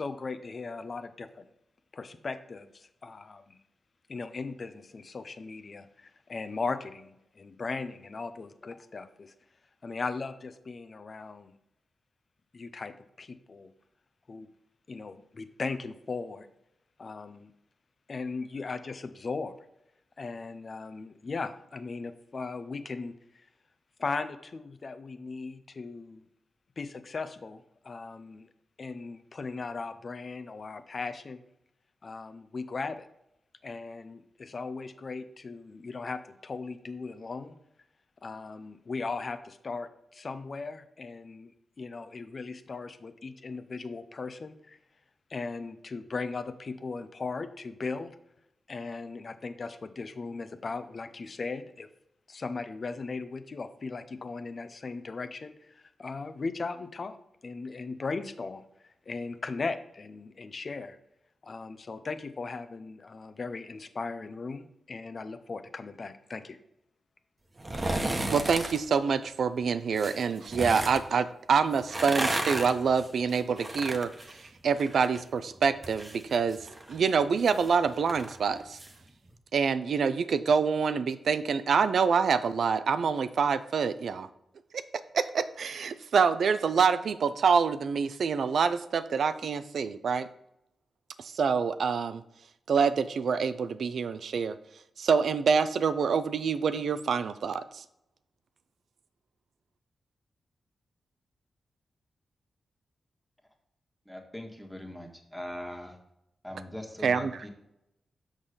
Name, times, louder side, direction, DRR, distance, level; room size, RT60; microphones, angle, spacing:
voice 1, 0.0-1.5 1.9-3.6 4.1-9.3 9.8-11.5 12.5-13.7 14.3-14.5 14.9-16.5 17.0-17.5 18.1-19.5 20.2-23.2 24.0-26.2 26.8-28.5 28.8-31.4 32.0-33.1 33.6-37.6 38.2-44.8 45.3-48.2 48.7-51.9 52.3-61.0 61.4-66.6, left 4 dB, 50° left, 11 dB, 0.7 m, -38 dB
sound 1, 67.6-68.8 69.9-71.0 71.8-75.2 75.5-78.9 79.3-79.4, right 1 dB, 30° right, 1.1 m, -34 dB
voice 2, 68.3-74.1 74.6-76.6 76.9-78.8 79.5-84.3 85.1-90.3 91.2-92.2 92.7-94.5 95.0-97.8 107.0-107.3, right 6 dB, 75° right, 14 dB, 0.5 m, -26 dB
voice 3, 104.0-106.0 106.4-107.5, left 1 dB, 5° left, 2 dB, 1.7 m, -41 dB
6.4 x 5.6 x 5.2 m, 0.82 s
cardioid pair, 55°, 0 cm